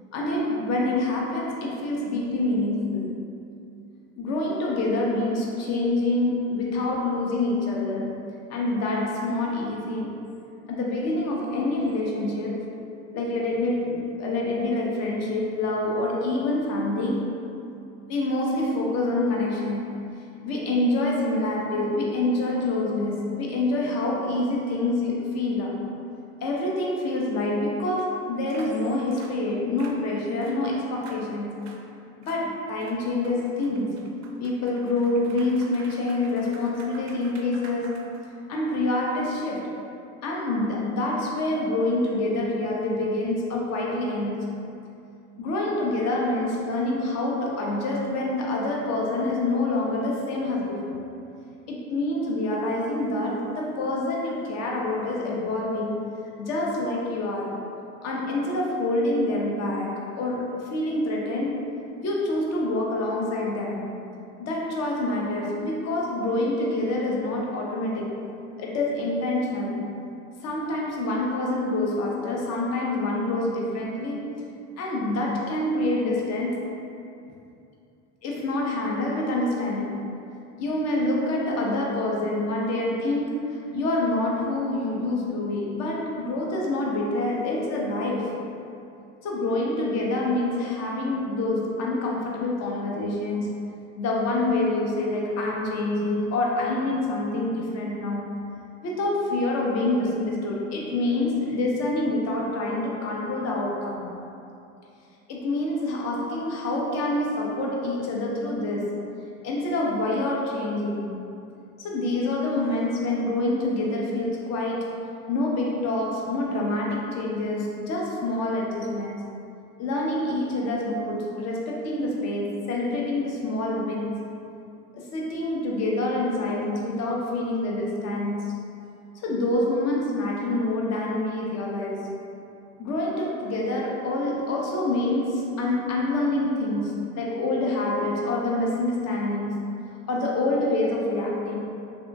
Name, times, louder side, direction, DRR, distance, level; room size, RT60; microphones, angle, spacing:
voice 1, 0.1-3.2 4.2-8.2 8.5-10.1 10.7-12.7 13.1-17.3 18.1-20.1 20.4-25.8 26.4-31.7 32.2-34.0 34.4-38.0 38.5-39.7 40.2-44.5 45.4-51.1 51.7-56.1 56.4-57.6 58.0-61.7 62.0-63.9 64.4-68.2 68.6-69.9 70.4-74.3 74.8-76.7 78.2-80.0 80.6-88.4 89.2-93.7 94.0-98.3 98.8-104.2 105.3-109.0 109.4-111.2 111.8-114.9 115.3-119.2 119.8-124.3 124.9-128.6 129.2-132.2 132.8-139.7 140.1-141.6, left 2 dB, 45° left, -2 dB, 0.6 m, -26 dB
sound 1, 28.0-28.1 28.5-28.8 29.1-29.4 29.8-30.0 30.4-30.6 31.0-31.2 31.6-31.8 32.2-32.4 32.8-38.6, right 4 dB, 50° right, 0.4 m, -48 dB
2.7 x 2.6 x 2.2 m, 2.6 s
supercardioid pair, 90°, 36 cm